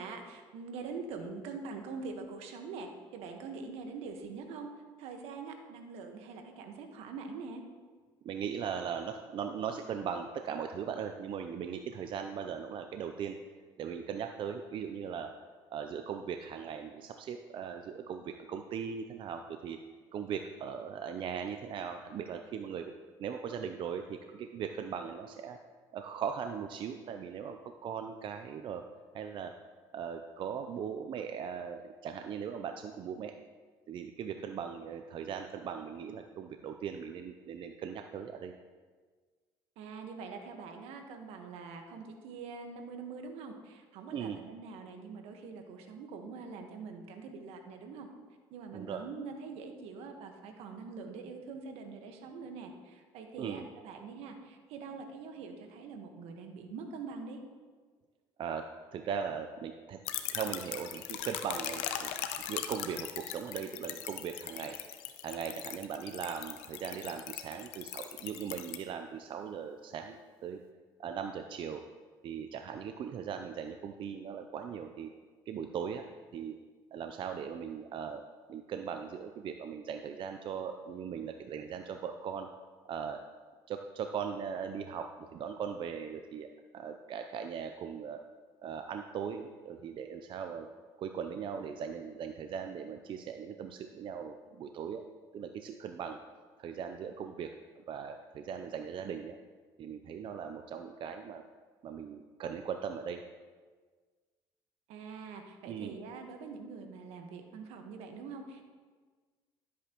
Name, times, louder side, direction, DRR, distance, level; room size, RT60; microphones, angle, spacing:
voice 1, 0.0-4.7 5.0-7.6 39.8-48.1 48.5-57.4 104.9-108.7, right 4 dB, 75° right, 5 dB, 1.3 m, -44 dB
voice 2, 8.2-13.4 13.8-15.3 15.7-19.8 20.1-22.9 23.2-25.6 25.9-28.8 29.1-29.5 29.9-33.3 33.9-38.5 44.1-44.4 48.7-49.1 53.4-53.7 58.4-58.6 58.9-60.0 60.3-62.1 62.5-64.8 65.2-70.2 70.4-70.6 71.0-71.8 72.2-75.1 75.5-76.1 76.3-76.6 76.9-78.2 78.5-82.5 82.9-83.2 83.7-86.5 86.7-88.2 88.6-90.7 91.0-95.0 95.3-96.2 96.6-97.5 97.8-99.4 99.8-101.4 101.8-103.2 105.7-105.9, right 7 dB, 50° right, 6 dB, 0.5 m, -39 dB
sound 1, 60.0-68.8, left 11 dB, 85° left, 0.7 m, -40 dB
12.0 x 8.3 x 3.0 m, 1.5 s
supercardioid pair, 90°, 10 cm